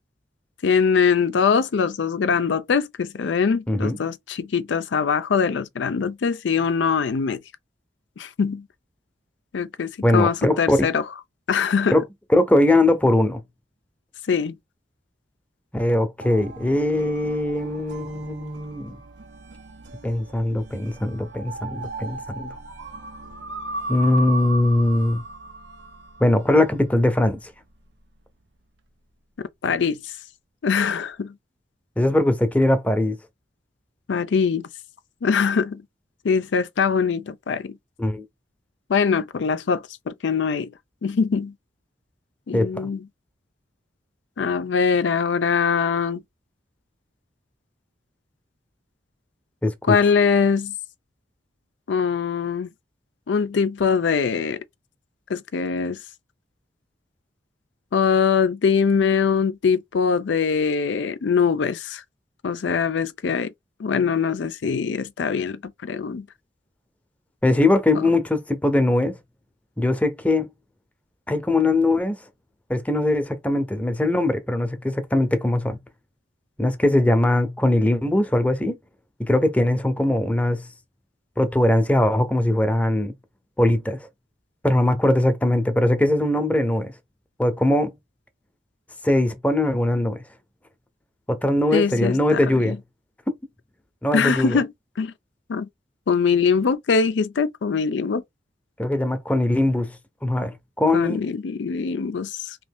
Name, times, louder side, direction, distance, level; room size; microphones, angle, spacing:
voice 1, 0.6-7.4 8.2-8.7 9.5-11.0 11.5-12.0 14.3-14.6 29.6-30.1 30.6-31.3 34.1-34.7 35.2-35.8 36.2-37.8 38.9-40.7 41.0-41.5 42.5-43.0 44.4-46.2 49.8-50.7 51.9-52.7 53.3-54.6 55.3-56.0 57.9-62.0 62.4-63.5 63.8-66.3 91.7-92.8 94.1-94.7 95.0-95.1 95.5-95.7 96.1-98.2 100.9-102.6, left 6 dB, 90° left, 0.4 m, -22 dB
voice 2, 3.7-4.0 10.0-10.9 11.9-12.0 12.3-13.4 15.7-18.9 20.0-22.5 23.9-25.2 26.2-27.5 32.0-33.2 38.0-38.2 42.5-42.9 49.6-50.0 67.4-69.2 69.8-70.5 71.3-72.2 72.7-75.8 76.6-78.8 79.2-80.7 81.4-83.1 83.6-84.0 84.6-86.9 87.4-87.9 89.0-90.2 91.3-92.8 94.0-94.6 98.8-99.9 100.2-101.2, left 1 dB, 10° left, 0.6 m, -21 dB
sound 1, 16.2-27.2, right 2 dB, 80° right, 0.7 m, -37 dB
3.0 x 2.5 x 3.5 m
head